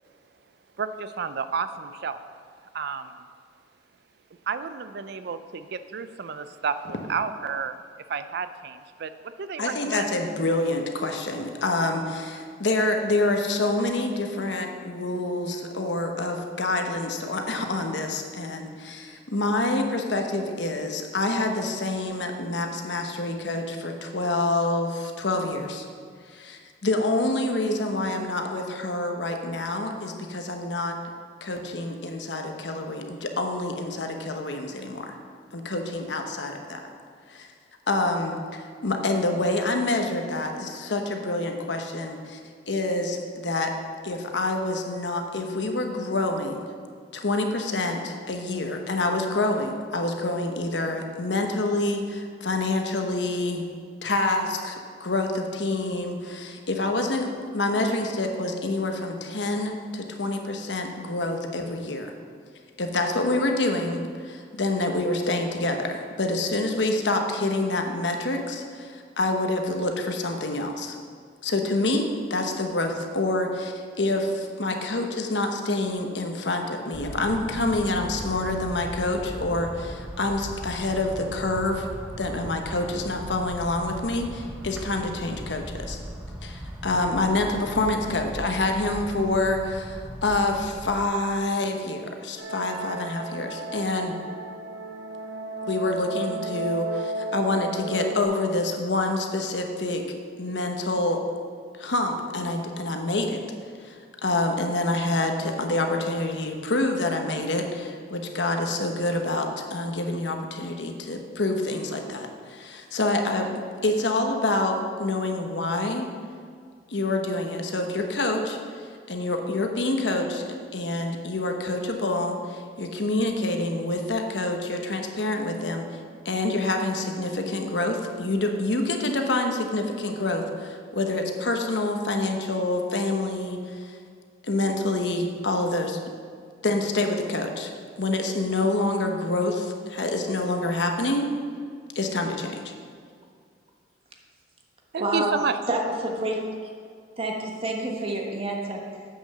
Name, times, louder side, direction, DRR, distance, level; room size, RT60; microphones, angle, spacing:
voice 1, 0.8-2.2 2.7-3.1 4.5-7.8 8.1-10.1 144.9-145.6, right 5 dB, 65° right, 12 dB, 0.4 m, -31 dB
voice 2, 9.6-25.9 26.3-31.0 31.4-35.2 35.5-36.8 37.3-37.5 37.9-42.4 42.7-43.7 44.0-46.7 47.1-53.6 54.0-62.1 62.8-71.0 71.4-86.0 86.4-94.1 95.6-100.0 100.4-101.2 101.8-103.4 103.8-116.1 116.9-126.0 126.2-134.0 134.4-136.0 136.6-137.7 138.0-141.3 141.9-142.7, left 2 dB, 80° left, 4 dB, 1.0 m, -27 dB
sound 1, 76.9-91.0, equal, 5° right, 0.9 m, -38 dB
sound 2, 92.4-98.2, right 2 dB, 85° right, 1.1 m, -34 dB
voice 3, 145.0-145.4 145.7-146.4 147.2-148.8, right 1 dB, 35° right, 1 dB, 1.3 m, -28 dB
7.9 x 6.5 x 6.7 m, 2.1 s
head